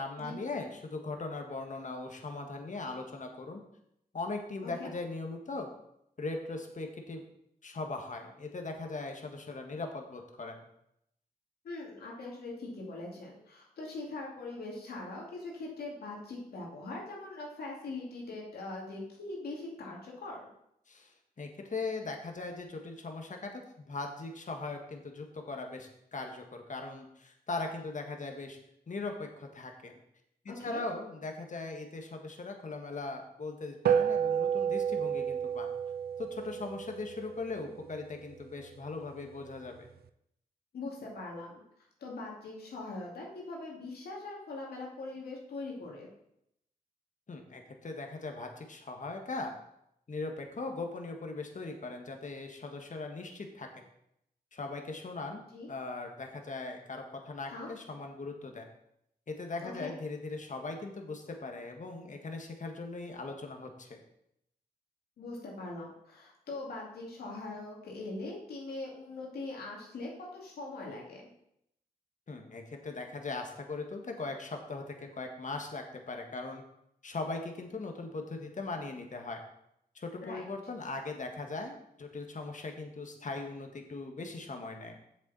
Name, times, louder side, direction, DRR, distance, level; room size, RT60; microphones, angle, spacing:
voice 1, 0.0-3.6 4.1-5.7 6.2-7.2 7.6-10.6 20.9-28.6 28.9-30.0 30.6-35.7 36.2-39.9 47.3-49.5 50.1-53.9 54.5-55.4 55.7-58.7 59.3-64.0 72.3-76.6 77.0-79.4 79.9-85.0, left 3 dB, 55° left, 3 dB, 1.7 m, -39 dB
voice 2, 11.6-20.5 30.5-30.8 40.7-41.6 42.0-46.1 55.5-55.7 57.5-57.7 59.6-59.9 65.2-71.2 80.2-80.5, left 2 dB, 90° left, -2 dB, 2.4 m, -42 dB
sound 1, 33.9-38.5, right 8 dB, 85° right, 0.5 m, -31 dB
7.3 x 7.3 x 4.1 m, 0.77 s
cardioid pair, 50°, 16 cm